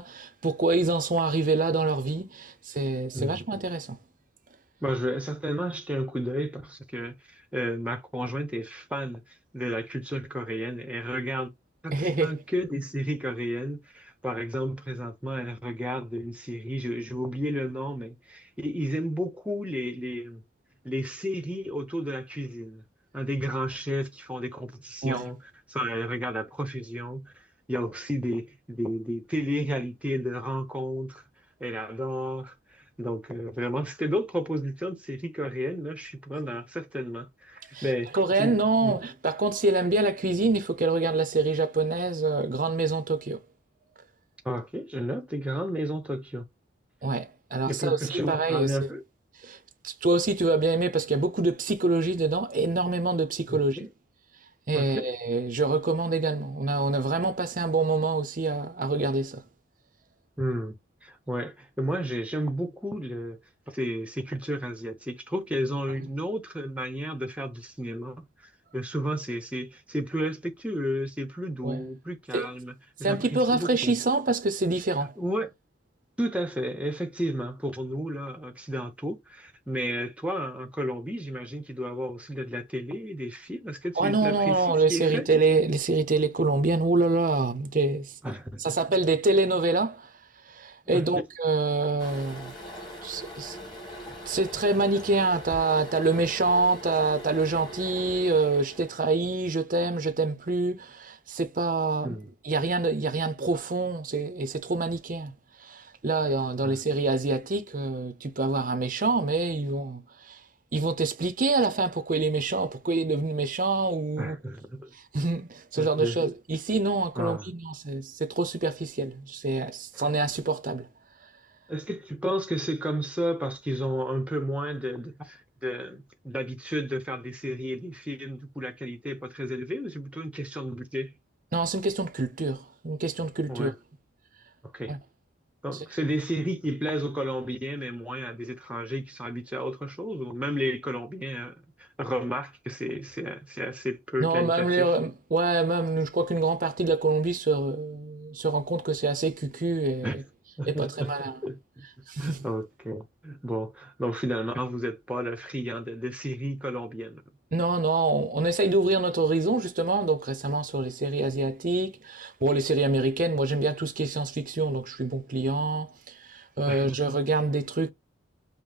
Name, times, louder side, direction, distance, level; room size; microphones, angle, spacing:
voice 1, 0.0-4.0 11.9-12.4 25.0-25.3 37.7-37.9 38.1-43.4 47.0-48.7 49.4-49.6 49.8-53.9 54.7-59.4 71.6-71.8 72.3-72.5 73.0-75.1 84.0-88.1 88.6-90.1 90.5-92.5 93.0-93.6 94.3-102.2 102.4-105.3 105.6-110.0 110.3-110.4 110.7-114.4 115.1-120.9 131.5-133.7 134.9-135.0 135.7-135.8 144.2-150.2 150.7-151.4 152.1-152.4 157.5-167.9, right 3 dB, 45° right, 0.6 m, -26 dB
voice 2, 4.8-9.2 9.5-11.5 11.8-20.4 20.8-22.8 23.1-25.4 25.7-27.3 27.7-31.2 31.6-38.1 38.4-38.6 38.8-38.9 44.4-46.4 47.7-49.0 53.5-53.9 54.7-55.1 60.4-60.8 61.0-63.4 63.7-68.2 68.7-72.7 73.0-74.0 75.2-75.5 76.2-84.6 84.9-85.3 88.2-88.6 90.9-91.1 102.0-102.3 106.6-106.8 114.2-114.9 115.8-116.2 117.2-117.5 119.9-120.1 121.7-131.1 133.5-133.7 134.7-135.0 135.6-144.9 150.0-150.2 150.6-151.2 151.4-151.8 152.2-157.2 166.7-167.0, equal, 5° right, 0.7 m, -32 dB
Toilet flush, 92.0-99.1, left 1 dB, 20° left, 1.7 m, -42 dB
5.4 x 2.1 x 3.2 m
head